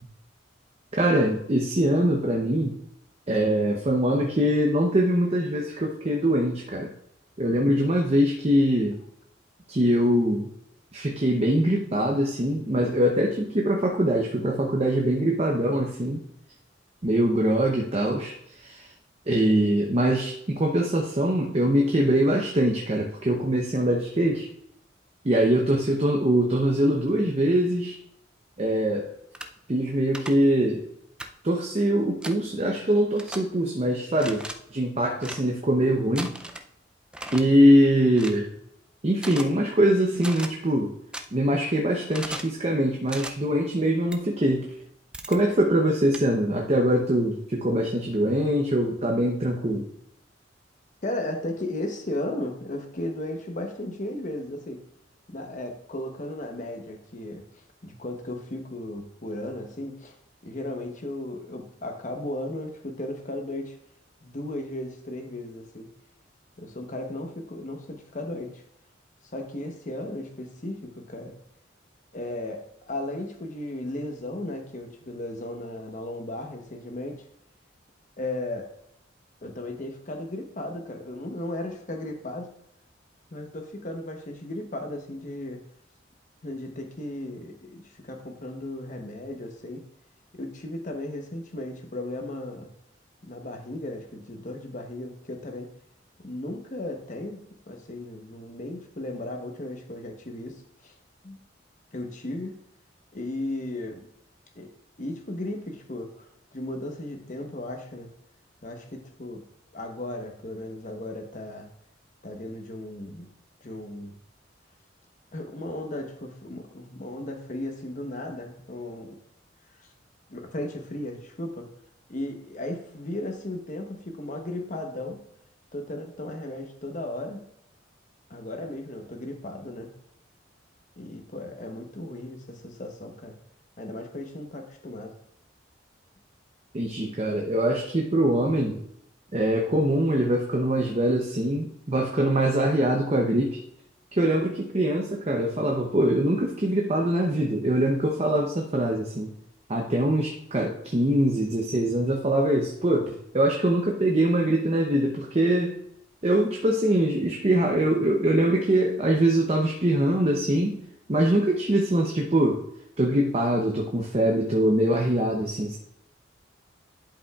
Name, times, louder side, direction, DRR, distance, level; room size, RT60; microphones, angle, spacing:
voice 1, 0.9-2.8 3.3-6.9 7.4-8.9 9.7-10.5 10.9-16.2 17.0-18.9 19.3-24.5 25.2-28.0 28.6-29.1 29.7-30.9 31.4-34.4 34.7-36.4 37.3-38.5 39.0-40.9 41.3-44.7 45.3-49.9 136.7-138.8 139.3-143.6 144.1-149.3 149.7-155.8 156.2-160.8 161.1-162.6 163.0-165.8, right 1 dB, 35° right, 0 dB, 0.7 m, -23 dB
sound 1, 29.3-29.5 30.1-30.3 31.2-31.3 32.2-32.4 33.2-33.4 34.1-34.5 35.2-35.4 36.2-36.7 37.1-37.4 38.2-38.4 39.2-39.5 40.2-40.5 41.1-41.2 42.1-42.5 43.1-43.3 44.1-44.2 45.1-45.4 46.1-46.2, right 1 dB, 5° right, 0.3 m, -36 dB
voice 2, 51.0-54.8 55.3-60.2 60.4-63.8 64.2-65.9 66.6-68.6 69.3-71.4 72.1-77.2 78.2-78.7 79.4-82.5 83.3-85.6 86.4-89.8 90.3-92.7 93.2-95.7 96.2-100.9 101.2-101.4 101.9-102.6 103.1-104.0 104.5-104.7 105.0-108.1 108.6-109.4 109.7-111.7 112.2-113.3 113.6-114.2 115.3-119.2 119.8-119.9 120.3-121.7 122.1-125.2 125.7-127.4 128.3-129.9 131.0-133.4 133.8-135.1, left 1 dB, 40° left, 4 dB, 1.0 m, -35 dB
11.5 x 5.1 x 2.4 m, 0.75 s
head